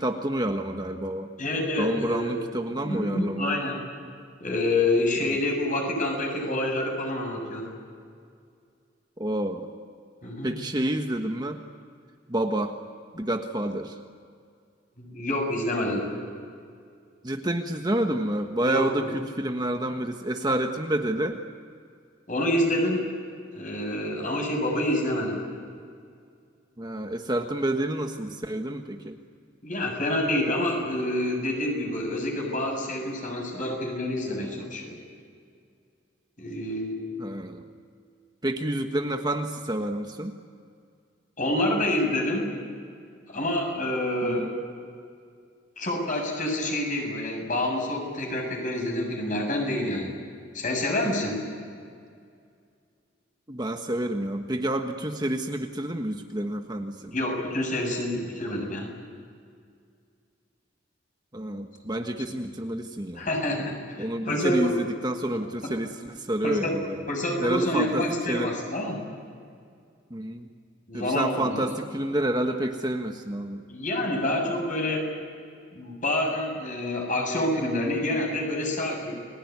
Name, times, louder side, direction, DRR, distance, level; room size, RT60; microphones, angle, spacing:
voice 1, 0.0-1.3 1.8-3.6 5.2-5.4 9.2-9.7 10.4-11.6 12.3-12.7 13.1-14.0 17.2-21.4 26.8-29.2 37.2-37.6 38.4-40.4 44.2-44.5 53.5-57.1 61.3-63.2 64.0-67.0 67.4-68.5 70.1-70.5 70.9-73.6, right 1 dB, 20° right, 4 dB, 1.4 m, -29 dB
voice 2, 1.4-2.4 2.8-3.8 4.4-7.7 10.2-10.6 15.0-16.1 18.6-18.8 22.3-23.1 23.5-25.4 29.6-35.0 36.4-37.0 41.4-42.5 43.3-44.5 45.8-50.1 50.5-51.4 57.1-58.9 63.2-63.7 64.3-64.8 66.4-66.8 67.1-69.0 70.9-71.7 73.7-75.1 75.7-79.2, left 1 dB, 45° left, 2 dB, 7.5 m, -27 dB
30.0 x 21.0 x 9.6 m, 2.2 s
head